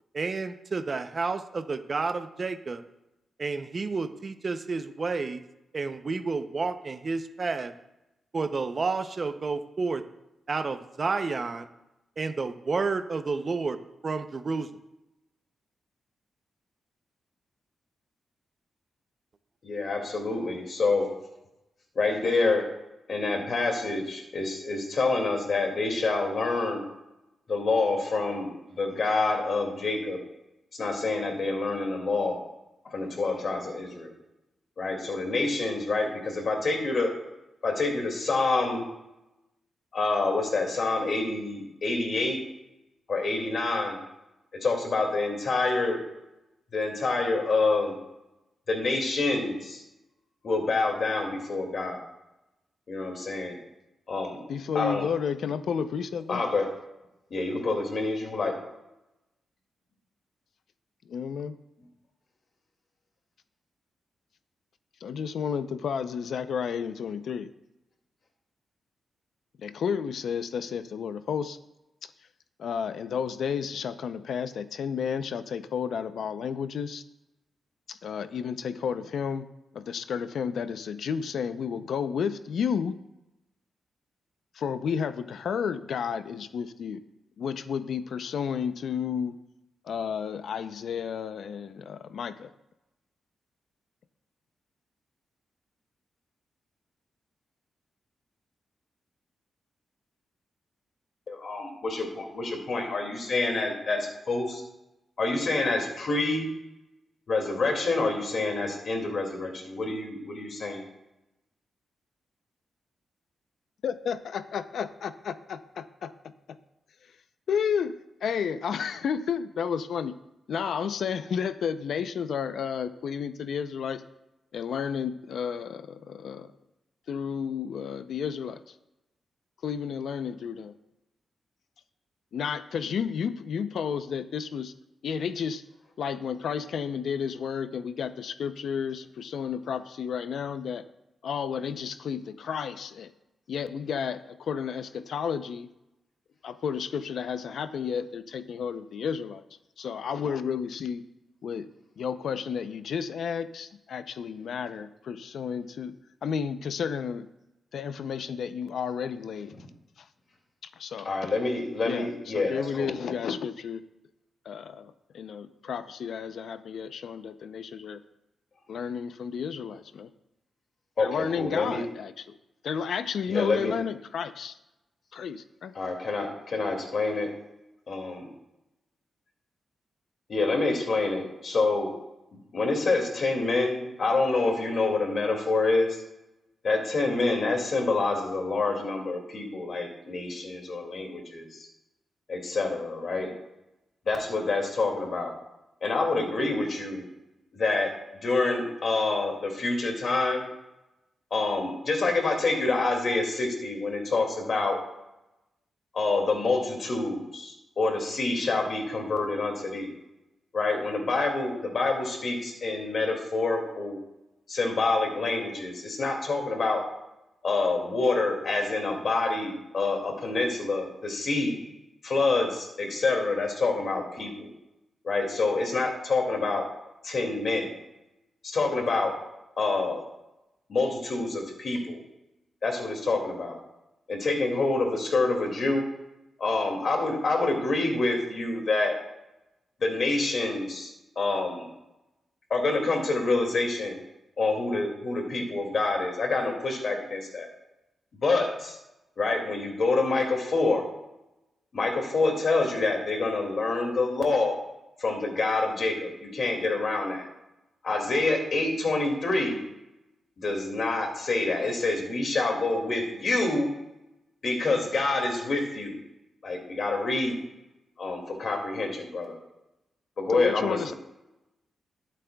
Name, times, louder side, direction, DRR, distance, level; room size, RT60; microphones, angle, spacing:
voice 1, 0.1-2.8 3.4-5.4 5.7-7.7 8.3-10.0 10.5-11.7 12.2-13.8 14.0-14.7, right 4 dB, 35° right, 10 dB, 0.6 m, -30 dB
voice 2, 19.6-21.1 22.0-22.6 23.1-26.8 27.5-28.5 28.8-30.2 30.8-32.4 32.8-34.1 34.8-37.1 37.6-38.9 39.9-42.4 43.1-44.0 44.6-46.0 46.7-48.0 48.7-49.8 50.4-52.0 52.9-53.6 54.1-54.4 54.7-55.1 56.3-56.7 57.3-58.5 101.3-104.6 105.2-106.5 107.3-110.8 161.0-162.9 171.0-171.8 173.3-173.7 175.7-177.3 177.9-178.3 180.3-181.9 182.5-186.0 186.6-191.7 192.3-193.3 194.1-195.3 195.8-197.1 197.5-197.9 198.2-200.4 201.3-204.8 205.9-209.9 210.5-214.0 214.5-216.8 217.4-221.6 222.0-224.5 225.0-226.6 227.0-227.7 228.4-229.1 229.6-230.0 230.7-232.0 232.6-233.6 234.1-235.8 236.4-239.0 239.8-241.7 242.5-244.0 244.4-247.5 248.2-248.8 249.2-250.8 251.7-254.6 255.0-257.2 257.8-259.6 260.4-263.7 264.4-266.0 266.4-267.4 268.0-269.3 270.2-270.9, left 3 dB, 50° left, 2 dB, 2.2 m, -27 dB
voice 3, 54.5-56.4 61.1-61.6 65.0-67.5 69.6-71.6 72.0-72.1 72.6-77.0 77.9-79.5 79.7-82.9 84.6-87.0 87.4-89.4 89.9-92.5 113.8-116.1 116.5-116.6 117.5-120.1 120.5-124.0 124.5-126.5 127.1-128.6 129.6-130.7 132.3-134.7 135.0-135.6 136.0-140.8 141.2-143.1 143.5-145.7 146.4-149.4 149.8-151.0 151.4-151.7 152.0-155.9 156.2-157.3 157.7-159.5 160.8-161.3 161.8-163.8 164.5-168.0 168.7-170.1 171.0-172.3 172.6-174.6 175.1-175.7 270.3-270.9, left 7 dB, 75° left, 11 dB, 0.5 m, -32 dB
22.0 x 7.5 x 2.3 m, 0.93 s
wide cardioid pair, 145°, 0 cm